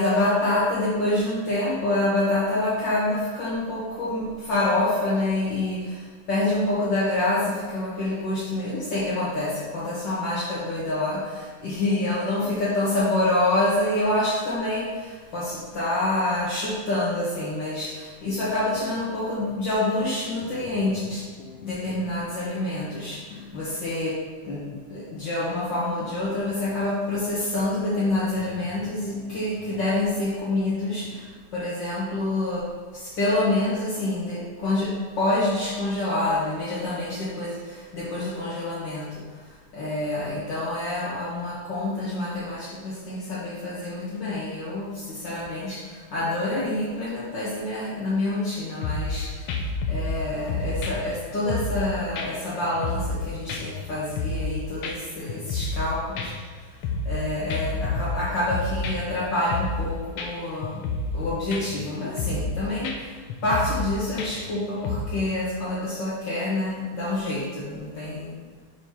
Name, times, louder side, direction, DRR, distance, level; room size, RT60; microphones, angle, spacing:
voice 1, 0.0-21.2 21.6-24.2 24.4-60.8 61.1-68.3, left 2 dB, 50° left, -9 dB, 1.4 m, -27 dB
sound 1, 18.3-19.7 20.4-23.6 26.0-27.4 28.2-31.3, left 5 dB, 70° left, 1.9 m, -44 dB
sound 2, 48.8-49.2 49.5-50.2 50.5-51.9 52.2-52.3 52.6-53.2 53.5-54.5 54.8-54.9 55.3-55.9 56.2-57.2 57.5-59.2 59.5-59.9 60.2-60.3 60.6-61.2 61.5-61.8 62.2-62.5 62.8-63.0 63.3-63.9 64.2-64.5 64.8-65.0, left 3 dB, 90° left, 1.3 m, -29 dB
5.3 x 4.9 x 5.7 m, 1.5 s
omnidirectional pair, 3.7 m